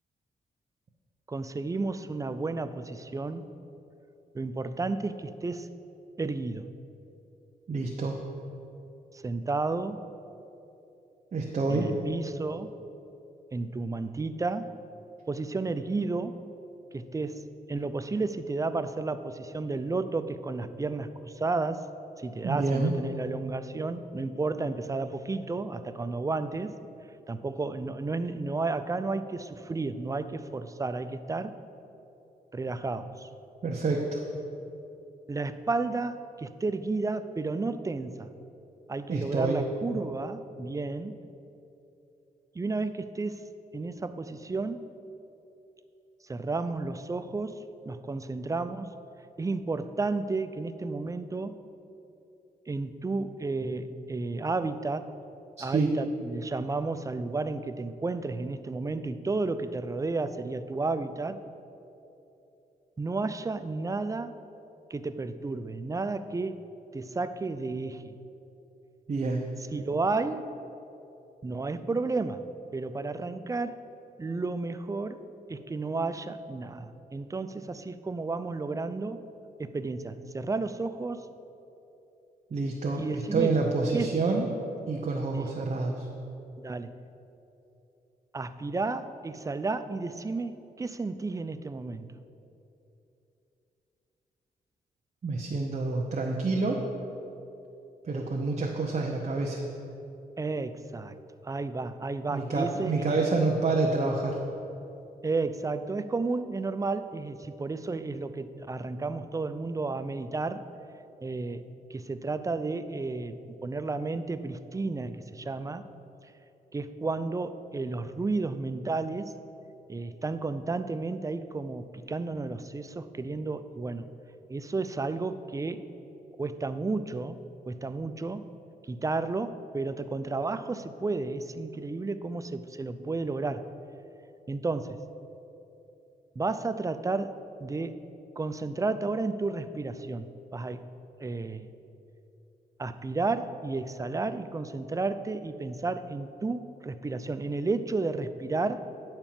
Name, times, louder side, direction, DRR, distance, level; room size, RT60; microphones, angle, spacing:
voice 1, 1.3-3.5 4.3-5.7 6.2-6.7 9.1-10.0 11.7-12.7 13.5-14.7 15.3-16.4 16.9-21.8 22.2-26.7 27.3-31.5 32.5-33.3 35.3-38.3 38.9-41.2 42.5-43.4 43.7-44.8 46.2-47.6 47.9-48.9 49.4-51.6 52.7-55.1 55.6-61.4 63.0-64.3 64.9-66.6 66.9-68.2 69.7-70.5 71.4-73.8 74.2-75.2 75.5-79.2 79.6-81.3 83.0-83.5 83.9-84.1 85.3-85.5 86.6-86.9 88.3-92.1 100.4-101.1 101.4-103.3 105.2-110.6 111.2-113.4 113.6-115.8 116.7-119.3 119.9-124.1 124.5-125.9 126.4-128.5 128.9-133.6 134.5-135.0 136.4-137.3 137.6-138.0 138.4-140.9 141.2-141.7 142.8-148.9, right 3 dB, 20° right, 11 dB, 0.4 m, -32 dB
voice 2, 7.7-8.2 11.3-11.9 22.4-22.9 33.6-34.2 39.1-39.6 55.6-55.9 69.1-69.5 82.5-84.5 84.9-86.1 95.2-96.8 98.0-99.6 102.3-104.4, right 3 dB, 45° right, 0 dB, 0.8 m, -28 dB
9.8 x 4.4 x 7.4 m, 2.9 s
cardioid pair, 90°, 16 cm